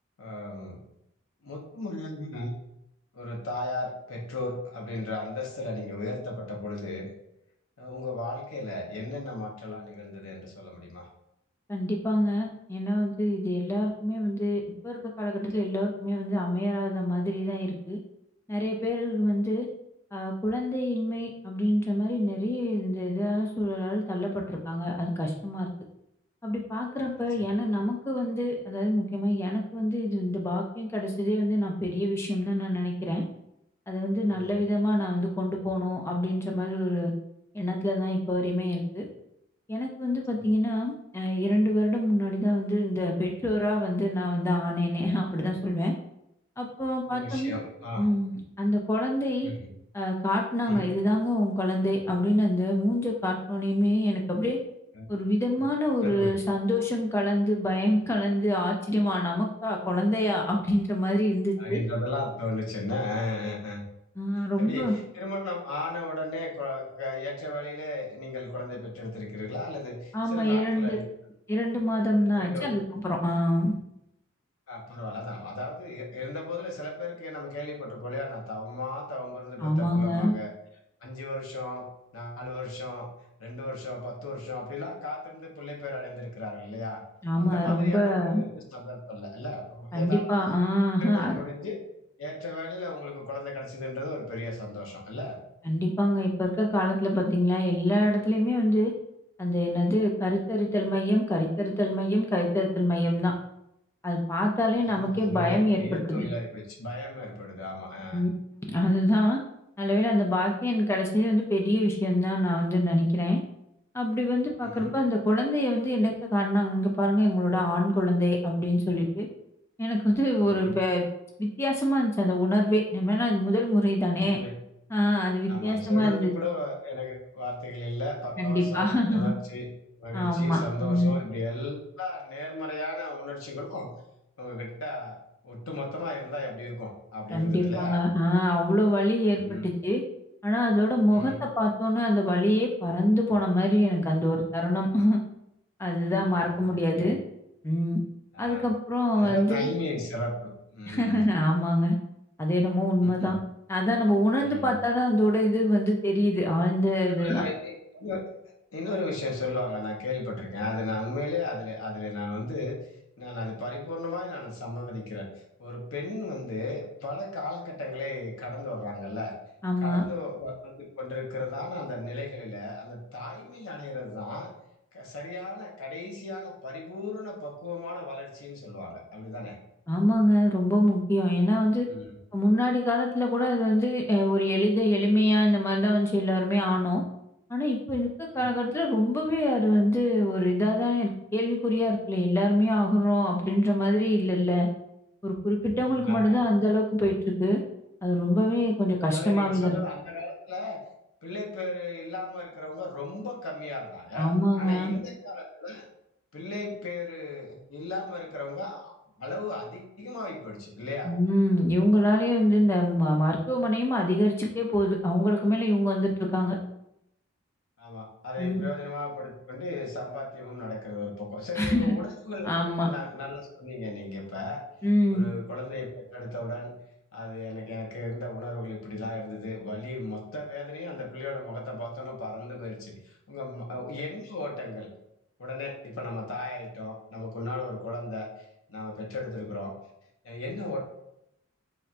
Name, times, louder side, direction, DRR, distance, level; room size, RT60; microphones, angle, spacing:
voice 1, 0.2-0.8 1.4-2.5 3.1-7.1 7.8-11.1 27.4-27.6 34.3-34.6 47.1-48.1 49.4-49.6 50.7-50.9 54.9-55.1 56.0-56.3 61.6-63.8 64.6-71.1 72.3-72.7 74.7-80.5 81.0-81.9 82.1-83.1 83.4-87.0 87.4-90.5 91.0-91.8 92.2-95.4 104.9-108.2 114.6-114.9 120.6-120.8 124.2-124.6 125.5-129.7 130.0-133.9 134.4-135.2 135.4-138.0 139.3-139.7 141.1-141.4 146.4-147.2 148.3-148.7 149.2-151.3 153.0-153.4 154.4-154.8 157.1-158.4 158.7-162.8 163.2-165.3 165.6-169.3 169.8-174.5 174.9-179.6 181.8-182.1 188.4-188.5 195.8-196.4 199.0-200.8 201.2-205.9 206.3-208.9 209.2-211.1 217.8-224.7 225.1-226.7 227.1-233.0 233.3-234.9 235.4-238.3 238.7-239.7 240.2-240.8, left 2 dB, 85° left, 1 dB, 0.7 m, -35 dB
voice 2, 11.7-18.0 18.5-19.7 20.1-25.7 26.4-33.2 33.9-37.1 37.5-39.1 39.7-45.9 46.6-47.6 48.0-49.5 49.9-54.6 55.1-61.8 64.2-64.9 70.1-71.0 71.5-73.7 79.6-80.3 87.2-88.4 89.9-91.4 95.7-98.9 99.4-103.3 104.0-106.3 108.1-108.3 108.7-109.4 109.8-113.4 113.9-119.3 119.8-121.1 121.4-124.4 124.9-126.3 128.4-129.3 130.1-131.1 137.3-140.0 140.4-145.2 145.8-147.2 147.6-148.0 148.4-149.7 150.8-152.0 152.4-153.4 153.7-157.4 169.6-170.0 179.9-181.9 182.3-187.0 187.5-194.7 195.2-197.6 198.0-199.8 204.2-204.9 211.0-216.5 218.4-218.6 221.6-222.0 222.4-222.9 224.8-225.3, left 1 dB, 15° left, 0 dB, 0.3 m, -25 dB
4.1 x 2.1 x 2.5 m, 0.81 s
head